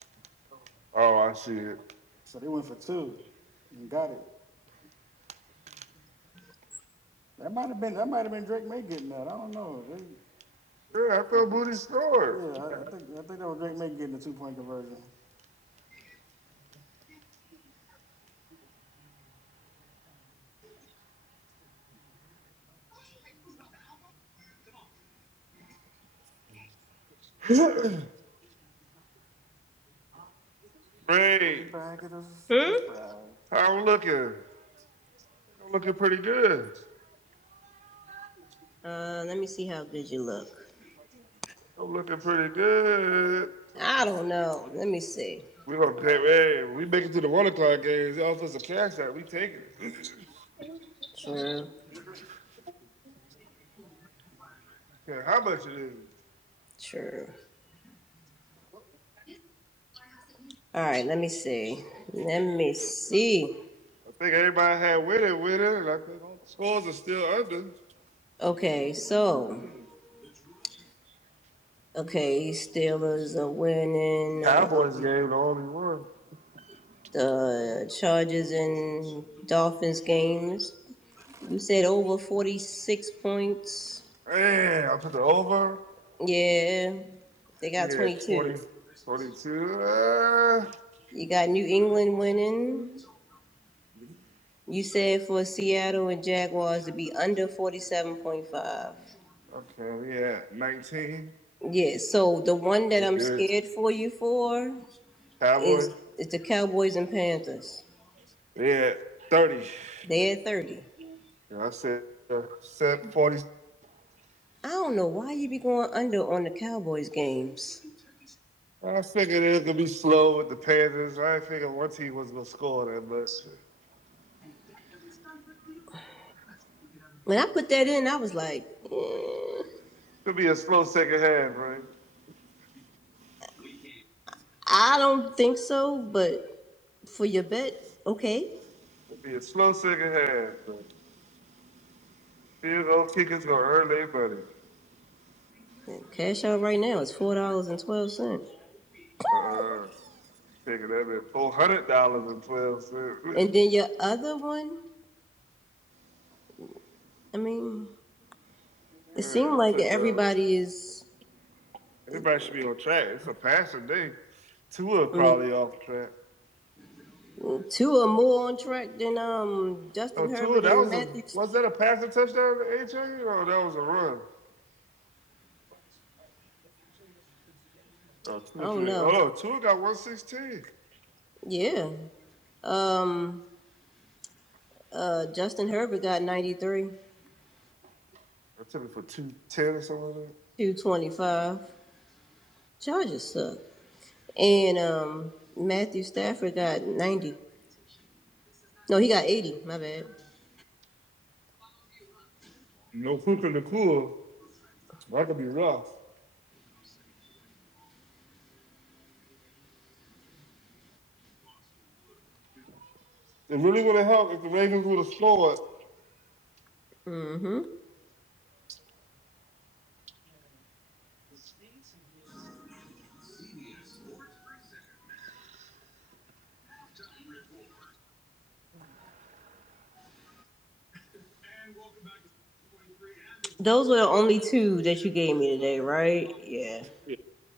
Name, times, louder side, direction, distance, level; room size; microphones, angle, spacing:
voice 1, 0.9-1.8 10.9-12.4 12.7-12.8 27.4-28.1 30.1-30.3 31.1-31.7 33.5-34.4 35.6-36.7 37.9-38.3 41.8-43.5 45.7-50.2 50.6-50.8 51.2-51.5 52.2-52.4 55.1-56.1 64.2-67.7 74.4-76.0 76.5-76.6 84.3-85.8 87.8-88.6 89.1-90.8 92.7-93.0 94.0-94.1 99.5-101.3 103.2-103.4 105.4-105.9 108.6-110.1 111.0-111.2 111.5-112.0 112.3-113.4 118.8-123.6 130.3-131.9 139.1-140.9 142.6-144.4 149.3-149.9 150.7-153.4 159.2-160.2 162.1-164.1 164.7-166.1 170.2-174.2 178.3-180.6 188.7-190.3 202.9-204.1 205.1-205.8 213.5-215.6 225.2-225.4 228.8-228.9 237.1-237.2, right 3 dB, 40° right, 0.8 m, -26 dB
voice 2, 2.3-3.2 3.7-4.2 5.7-5.8 7.4-10.2 11.3-11.6 12.3-15.1 16.5-16.6 19.0-19.2 19.8-19.9 20.3-20.4 22.0-22.1 22.6-22.7 23.3-23.5 28.8-28.9 29.9-30.0 31.4-33.4 51.9-52.2 53.3-53.4 54.1-54.4 58.2-58.4 58.7-58.8 81.1-81.5 83.9-84.0 158.9-159.2, right 1 dB, 20° right, 1.3 m, -38 dB
voice 3, 32.5-32.8 38.8-40.7 43.8-45.4 50.6-50.7 51.0-51.8 54.4-54.5 56.8-57.3 59.3-59.4 60.1-63.6 68.4-70.3 70.7-70.8 71.9-75.0 77.1-80.7 81.4-84.0 86.2-87.1 87.6-88.6 91.1-92.9 94.7-98.9 101.6-104.9 105.6-105.9 106.2-107.8 110.1-110.8 114.6-117.8 124.4-124.5 125.0-126.3 127.0-128.6 128.9-129.7 133.6-134.0 134.7-136.4 137.1-137.7 138.1-138.5 145.9-148.4 148.9-149.6 153.3-154.8 156.6-156.7 157.3-157.9 159.2-161.0 162.1-162.3 165.1-165.3 166.8-171.0 178.6-179.1 181.4-182.1 182.6-183.4 184.9-186.9 190.6-191.6 192.8-193.6 194.4-195.3 195.6-197.3 198.9-200.1 217.1-217.7 222.3-222.8 223.4-224.6 227.2-227.6 231.4-232.2 233.0-236.9, equal, ahead, 0.9 m, -27 dB
27.5 x 13.0 x 9.8 m
head